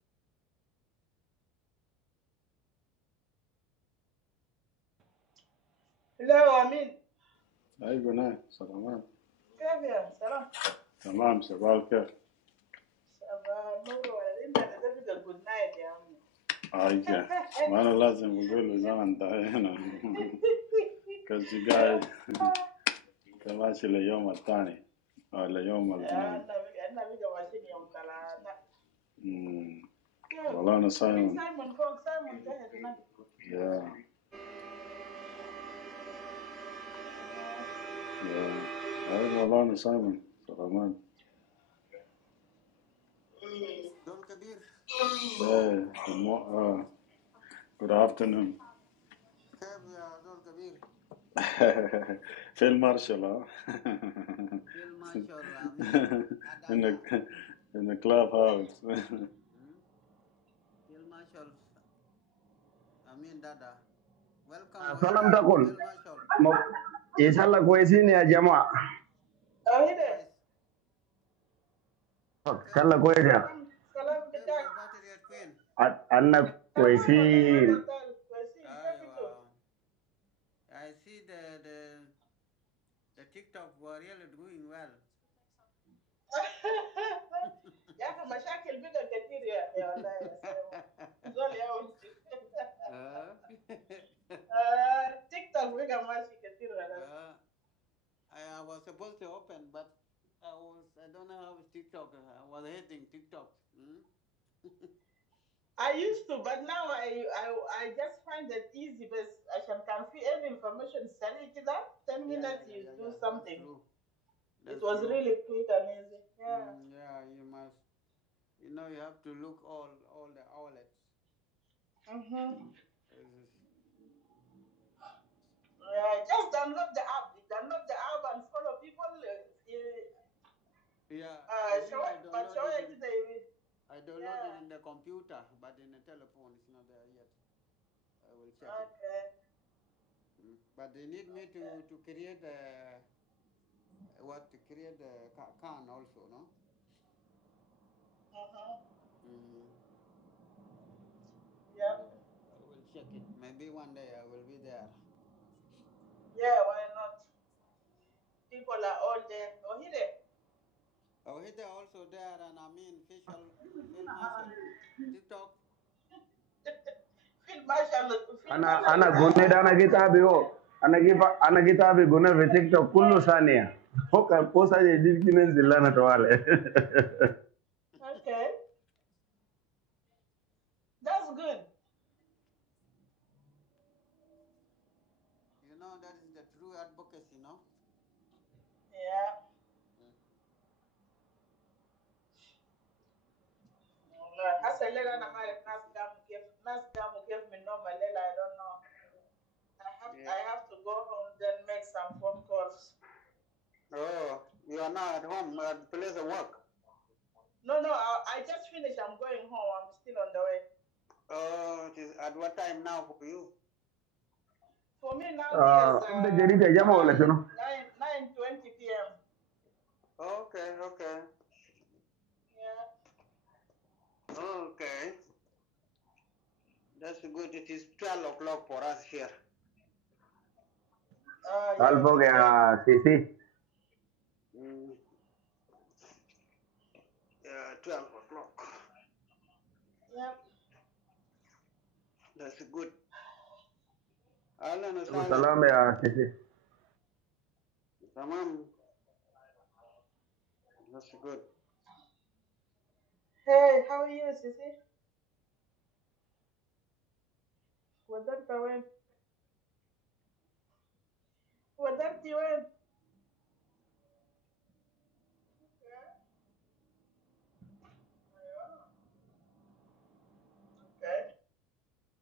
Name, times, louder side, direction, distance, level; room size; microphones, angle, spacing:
voice 1, 6.2-6.9 9.6-10.4 13.2-14.7 15.1-16.2 17.1-17.7 18.8-18.9 20.1-22.0 22.3-22.7 26.0-28.5 30.3-30.6 31.1-32.9 35.2-35.5 37.1-37.6 58.3-58.4 69.7-70.2 73.3-73.6 73.9-74.6 76.8-79.3 86.3-87.5 88.0-90.8 91.2-91.9 92.3-92.9 94.5-96.2 96.6-97.0 105.8-113.6 114.7-116.7 122.1-122.7 125.0-125.2 125.8-127.2 127.5-130.1 131.5-133.4 134.2-134.6 138.6-139.3 141.6-141.8 148.3-148.8 150.6-151.1 151.7-152.0 153.0-153.4 156.3-157.1 158.5-160.1 167.5-170.5 178.0-178.6 181.0-181.6 186.3-186.4 188.9-189.3 194.1-196.4 196.6-198.8 199.8-202.9 205.6-205.7 207.6-210.6 215.0-216.5 216.8-219.1 222.6-222.9 231.4-232.0 232.3-232.5 240.1-240.3 253.5-254.7 258.1-258.8 261.8-262.6 265.8-266.0 268.4-268.8 271.0-271.2, right 4 dB, 35° right, 1.0 m, -34 dB
voice 2, 7.8-9.0 10.5-10.7 11.0-12.1 13.9-14.0 14.5-14.7 16.7-20.3 21.3-22.5 23.3-24.8 25.3-26.4 29.2-29.9 30.5-31.4 32.7-32.9 33.4-34.0 38.2-38.7 39.1-40.2 40.5-40.9 41.9-42.0 43.4-43.9 44.9-46.9 47.4-48.5 51.4-59.3, left 12 dB, 75° left, 0.4 m, -30 dB
sound 1, 34.3-39.4, right 4 dB, 20° right, 0.7 m, -41 dB
voice 3, 43.9-44.8 48.6-48.7 49.6-50.8 54.7-56.0 56.6-57.0 59.5-59.8 60.9-61.6 63.0-63.8 64.5-65.3 65.6-66.2 72.7-72.8 74.3-75.5 78.6-79.5 80.7-82.1 83.2-85.0 90.0-91.3 92.4-92.5 92.9-94.0 94.3-94.4 96.9-97.4 98.3-99.8 100.4-103.5 103.8-104.0 112.3-113.8 114.6-115.2 116.5-117.7 118.6-120.8 123.1-123.5 125.8-126.0 131.1-132.9 133.9-137.2 138.2-138.7 140.4-143.0 144.1-144.4 144.7-146.5 149.2-149.7 151.9-152.2 152.5-154.9 161.3-163.5 163.9-164.6 165.1-165.5 177.9-178.2 185.6-187.6 190.0-190.1 195.2-195.3 198.8-199.2 200.1-200.4 203.0-203.2 203.9-206.6 206.9-207.0 207.4-207.5 211.3-213.5 220.2-221.3 221.5-221.7 224.3-225.2 226.9-229.4 234.5-235.0 235.7-236.2 237.4-239.0 242.4-242.9 244.6-245.5 248.0-248.7 249.4-249.5 249.8-250.0 250.8-251.4, left 6 dB, 30° left, 0.8 m, -45 dB
voice 4, 64.8-65.9 66.3-69.0 72.5-73.5 75.3-75.4 75.8-76.5 76.8-77.8 163.8-164.7 165.0-165.1 168.5-170.5 170.8-177.3 215.5-217.4 231.8-233.2 245.1-246.3, right 12 dB, 65° right, 0.4 m, -22 dB
5.1 x 2.3 x 4.2 m
supercardioid pair, 125°, 0 cm